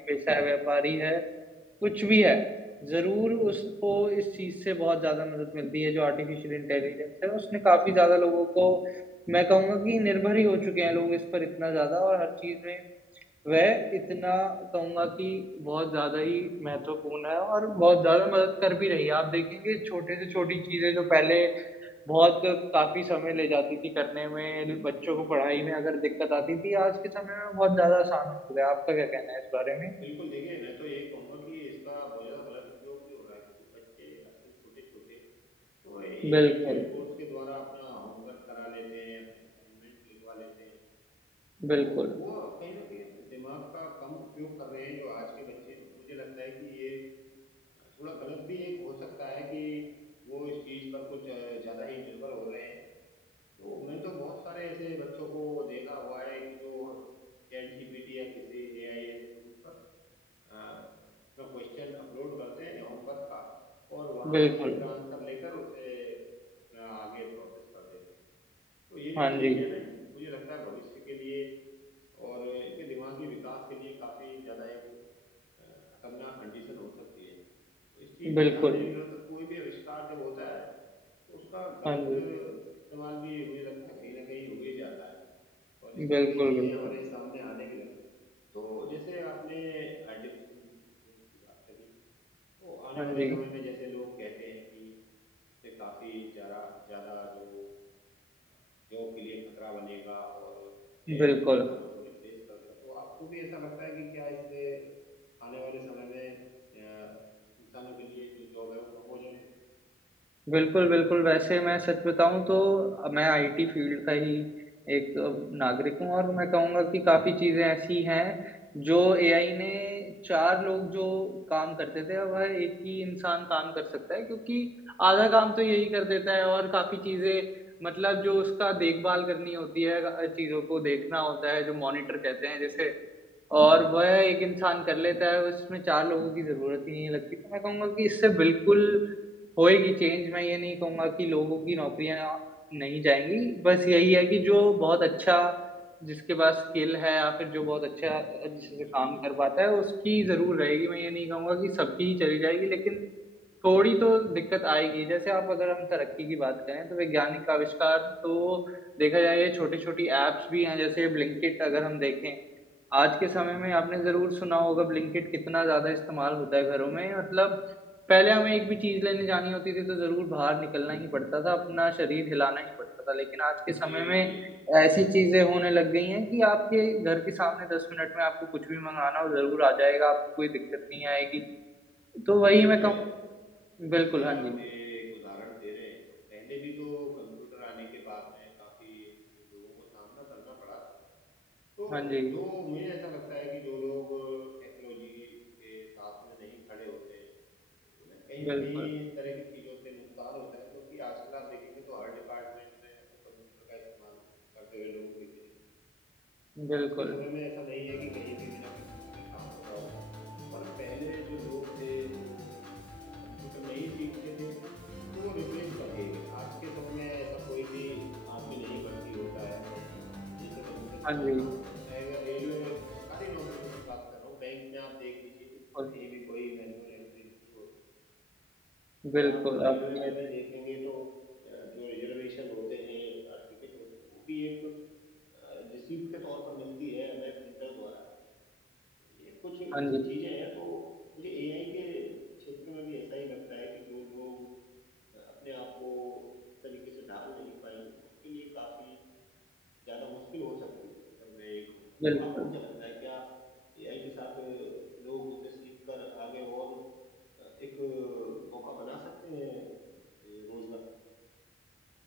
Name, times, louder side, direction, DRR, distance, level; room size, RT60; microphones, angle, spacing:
voice 1, 0.1-1.2 1.8-2.4 2.8-9.0 9.3-12.8 13.4-21.7 22.1-29.9 36.2-36.9 41.6-42.1 64.2-64.7 69.2-69.6 78.2-78.8 81.8-82.2 86.0-86.7 93.0-93.4 101.1-101.7 110.5-114.4 114.9-124.7 125.0-127.4 127.8-132.9 133.5-139.0 139.6-142.4 142.7-145.5 146.0-153.0 153.6-158.6 159.0-162.4 162.9-167.6 168.1-172.7 173.1-174.3 174.7-178.3 178.6-180.5 180.9-181.4 182.3-182.9 183.8-184.5 191.9-192.3 198.4-198.9 206.6-207.1 221.0-221.4 225.7-225.9 229.0-230.1 239.7-240.0 252.0-252.5, equal, 10° right, 7 dB, 0.6 m, -26 dB
voice 2, 25.0-25.6 30.0-33.4 34.0-35.2 35.8-40.8 41.7-47.0 48.0-49.8 50.2-52.8 53.6-57.0 57.5-59.8 60.5-60.9 61.4-63.5 63.9-66.2 66.7-68.0 68.9-71.5 72.2-75.0 75.6-77.4 77.9-80.7 81.3-82.6 82.9-85.2 85.8-87.9 88.5-90.7 91.0-91.9 92.6-94.9 95.6-97.6 98.9-100.7 101.1-101.4 101.7-104.8 105.4-106.4 106.7-107.1 107.6-109.5 115.6-115.8 125.3-125.5 132.6-132.8 148.4-149.2 173.8-174.6 182.4-183.0 184.0-186.0 186.3-190.9 191.8-197.3 198.0-204.2 204.5-205.4 206.8-209.9 210.5-212.6 213.2-214.6 215.1-219.9 220.4-225.5 225.9-227.6 229.1-231.1 231.4-234.7 235.3-238.0 239.0-240.8 241.1-242.2 242.5-244.5 245.1-246.3 246.6-249.0 249.9-253.3 253.8-256.8 257.4-259.7 260.2-260.8, left 1 dB, 50° left, -1 dB, 1.5 m, -42 dB
Organ, 207.9-223.9, equal, 10° left, 1.8 m, -46 dB
9.1 x 8.5 x 3.3 m, 1.3 s
head